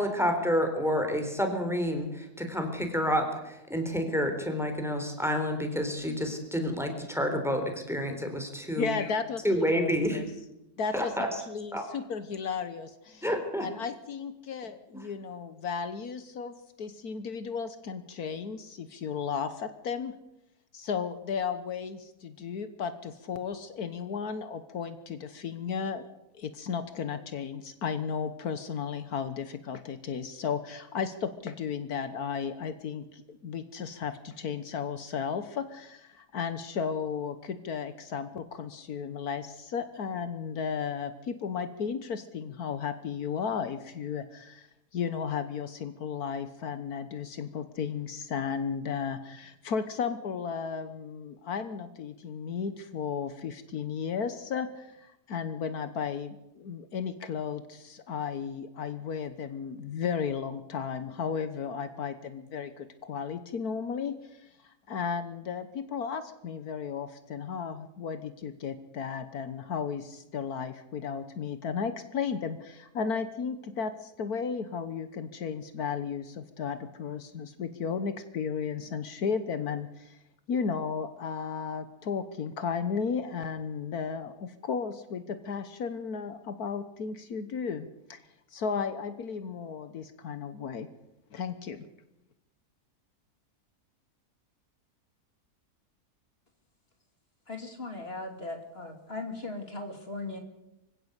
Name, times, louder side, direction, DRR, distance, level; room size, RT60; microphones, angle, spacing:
voice 1, 0.0-9.0 9.4-10.2 10.9-11.3 11.7-11.8 13.2-13.7, equal, ahead, 4 dB, 3.9 m, -29 dB
voice 2, 8.8-10.3 10.8-20.1 20.7-26.1 26.4-44.7 44.9-80.2 80.5-88.2 88.5-90.9 91.3-91.8, left 6 dB, 75° left, 11 dB, 1.6 m, -34 dB
voice 3, 97.5-100.4, left 2 dB, 40° left, 5 dB, 3.1 m, -38 dB
24.5 x 16.0 x 8.2 m, 0.89 s
omnidirectional pair, 1.6 m